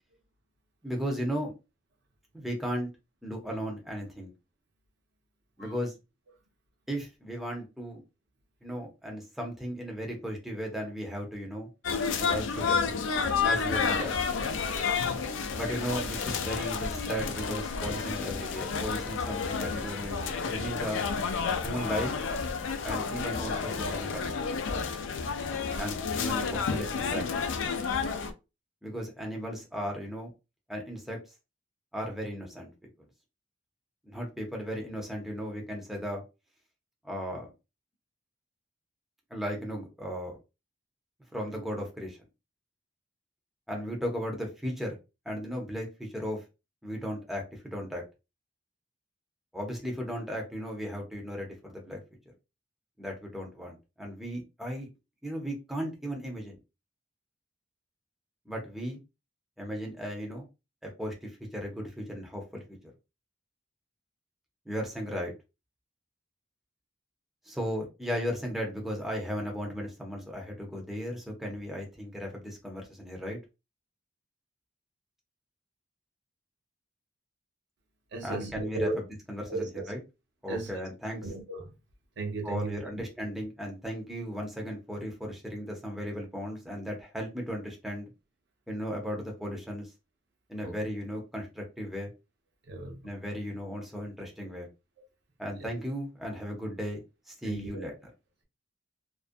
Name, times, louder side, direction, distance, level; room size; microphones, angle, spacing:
voice 1, 0.8-1.5 2.3-2.9 3.2-4.3 5.6-5.9 6.9-8.0 8.6-11.7 12.2-12.9 13.4-14.1 15.5-21.0 21.6-22.2 22.8-24.3 25.8-27.2 28.8-30.3 30.7-31.2 31.9-32.7 34.1-36.2 37.0-37.5 39.3-40.4 41.3-42.2 43.7-45.0 45.3-46.4 46.8-48.0 49.5-52.0 53.0-54.9 55.2-56.6 58.5-59.0 59.6-60.5 60.8-62.8 64.7-65.3 67.5-73.4 78.2-78.9 79.3-80.0 80.4-81.3 82.4-88.1 88.7-89.9 90.5-92.1 93.0-94.7 95.4-97.0 97.3-97.9, equal, ahead, 0.6 m, -36 dB
sound 1, 11.8-28.3, left 5 dB, 80° left, 0.4 m, -30 dB
voice 2, 78.1-79.0 79.5-79.8 80.5-80.7 81.2-81.7 82.2-82.8 90.6-90.8 92.7-93.0 95.6-95.7 97.4-97.9, right 2 dB, 60° right, 0.6 m, -35 dB
2.4 x 2.1 x 2.5 m
head